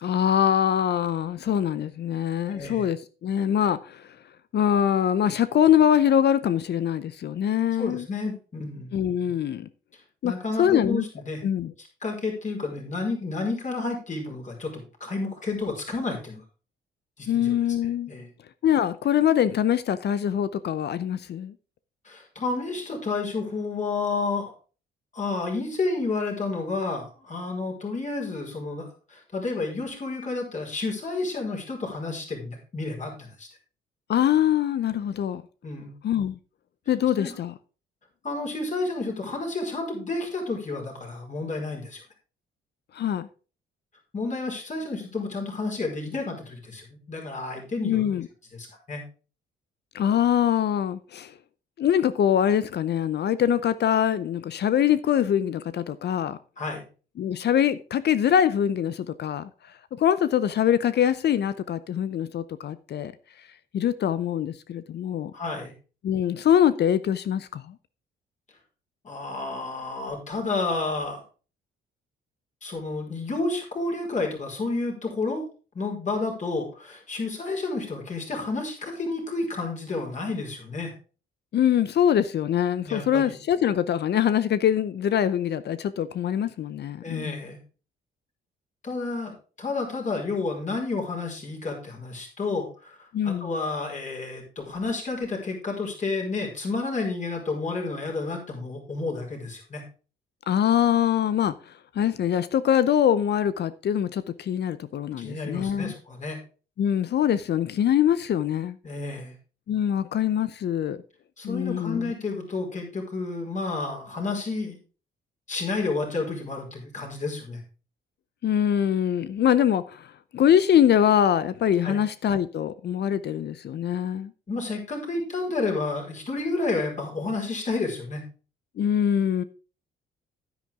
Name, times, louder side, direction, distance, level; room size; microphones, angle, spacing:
voice 1, 0.0-4.1 4.5-8.1 8.9-9.7 10.2-10.3 10.6-11.0 11.4-11.7 17.3-18.1 18.6-21.5 34.1-35.4 36.0-36.4 36.9-37.5 42.9-43.3 47.8-48.3 49.9-51.3 51.8-56.4 57.2-59.5 59.9-63.1 63.7-65.3 66.0-67.7 81.5-87.4 93.1-93.5 100.5-105.9 106.8-108.8 109.7-111.0 111.4-112.1 118.4-124.3 128.8-129.4, left 9 dB, 60° left, 0.7 m, -23 dB
voice 2, 2.5-2.9 7.8-8.9 10.2-11.4 11.8-16.4 17.2-17.5 18.1-18.3 22.0-24.5 25.1-33.5 35.6-35.9 37.2-37.3 38.2-42.0 44.1-48.1 48.6-49.0 56.6-56.8 65.3-65.7 69.0-71.2 72.6-75.4 75.7-80.9 82.8-83.4 87.0-87.6 88.8-99.8 105.2-106.4 108.8-109.3 111.4-114.8 115.5-117.6 121.8-122.0 124.5-128.2, left 3 dB, 40° left, 5.1 m, -30 dB
10.0 x 9.5 x 3.6 m
cardioid pair, 90°, 20 cm